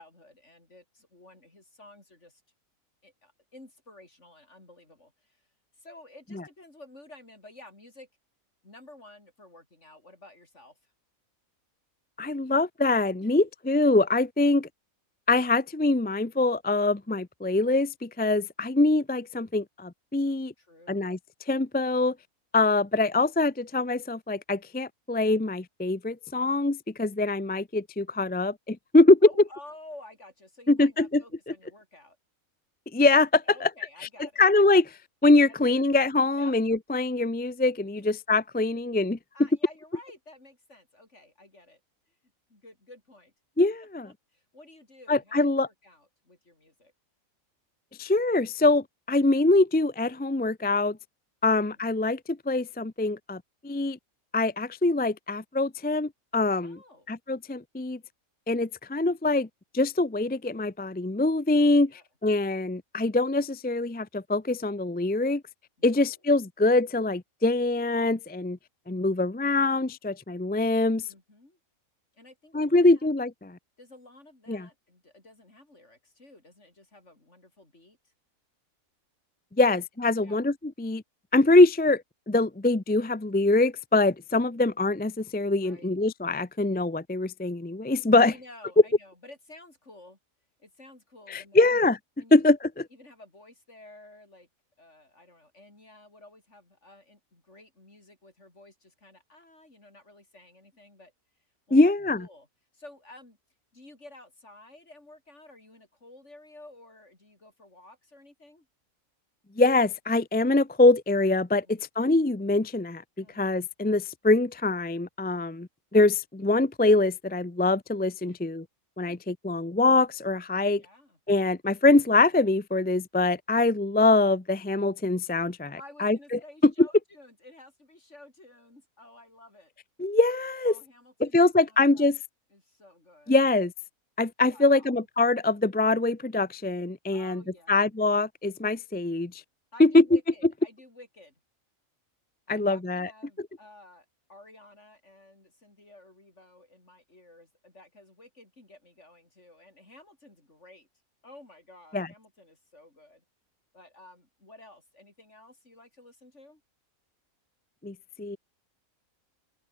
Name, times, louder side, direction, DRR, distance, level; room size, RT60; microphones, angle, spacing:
voice 1, 0.0-2.4 3.0-5.5 5.7-8.1 8.6-10.9 13.2-13.3 20.6-21.1 29.2-32.2 33.4-34.4 35.5-35.8 36.3-36.5 38.0-38.1 38.7-38.8 39.3-41.8 42.1-42.2 42.5-43.3 44.0-46.9 51.5-51.8 56.6-57.1 61.6-62.1 65.8-66.2 71.1-71.6 72.1-73.1 73.8-78.1 79.6-79.8 80.2-80.4 85.6-86.0 88.2-90.2 90.6-91.8 92.2-92.5 92.9-94.5 94.8-101.1 101.7-102.5 102.7-103.4 103.7-108.7 111.6-111.8 113.2-113.4 118.2-118.4 120.8-121.2 125.8-129.7 130.6-132.1 132.5-133.4 134.4-135.1 137.1-137.8 139.7-141.4 142.5-150.9 151.2-153.2 153.7-156.6, left 2 dB, 55° left, 5.6 m, -52 dB
voice 2, 12.2-14.7 15.3-20.5 20.9-21.2 21.5-22.1 22.5-29.2 30.7-31.2 32.9-33.4 34.4-35.0 35.2-39.2 43.6-44.1 45.1-45.7 48.0-51.0 51.4-54.0 54.3-56.8 57.1-58.0 58.5-59.5 59.7-61.9 62.2-65.4 65.8-68.6 68.9-71.0 72.5-73.6 74.5-74.7 79.6-81.0 81.3-82.0 82.3-88.3 91.3-92.0 92.3-92.9 101.7-102.3 109.6-118.6 119.0-120.8 121.3-126.2 130.0-130.7 131.2-132.2 133.3-133.7 134.2-137.4 137.7-139.4 139.8-140.2 142.5-143.1 151.9-152.1 157.8-158.4, left 2 dB, 15° left, 0.3 m, -24 dB
open air
omnidirectional pair, 1.5 m